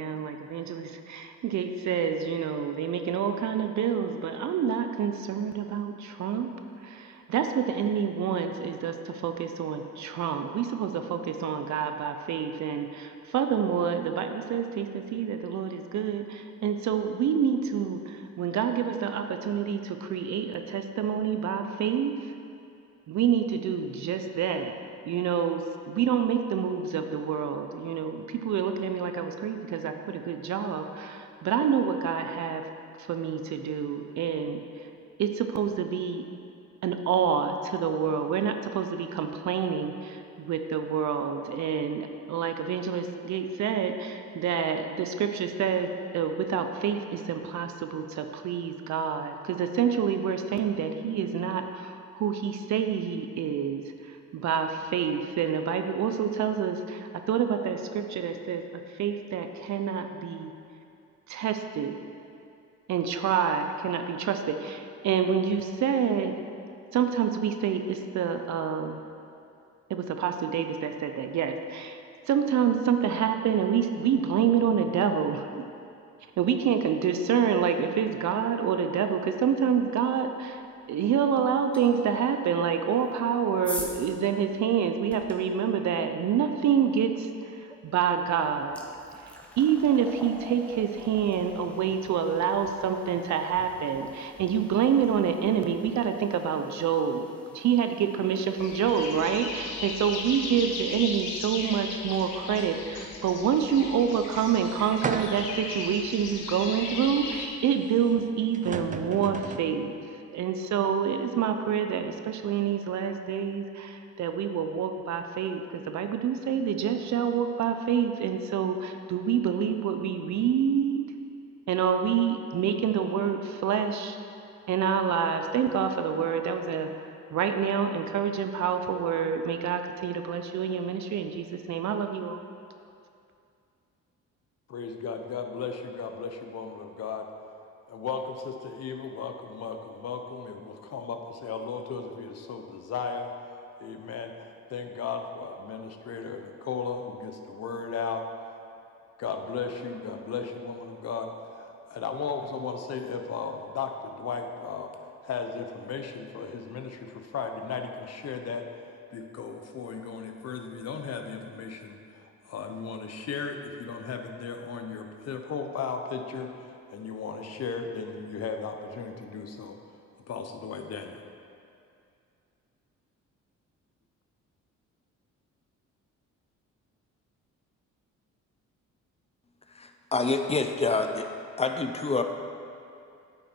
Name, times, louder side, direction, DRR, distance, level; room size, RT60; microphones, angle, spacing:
voice 1, 0.0-6.6 6.8-22.3 23.1-24.8 25.1-32.6 33.1-34.6 35.2-36.2 36.8-53.8 54.1-60.5 61.3-62.0 62.9-66.4 66.9-69.0 69.9-72.0 72.3-75.6 76.4-80.6 80.9-87.5 87.9-89.0 89.6-110.0 110.3-121.0 121.7-124.2 124.7-126.9 127.3-132.4, right 8 dB, 65° right, 7 dB, 0.7 m, -27 dB
sound 1, 81.7-81.8 82.9-85.3 87.6-87.8 88.2-99.2, left 1 dB, 5° left, 1.2 m, -45 dB
sound 2, 98.6-107.5, left 3 dB, 85° left, 1.3 m, -37 dB
sound 3, 105.0-105.6 106.3-106.4 108.2-108.3 108.5-109.7, right 5 dB, 25° right, 0.5 m, -34 dB
voice 2, 134.7-137.3 137.9-143.3 143.8-148.2 149.2-154.9 155.2-158.7 159.1-169.8 170.3-171.2, left 5 dB, 55° left, 5 dB, 0.9 m, -35 dB
voice 3, 179.7-181.3 181.6-182.2, left 3 dB, 20° left, 6 dB, 0.7 m, -27 dB
9.2 x 7.7 x 4.5 m, 2.5 s
cardioid pair, 90°, 30 cm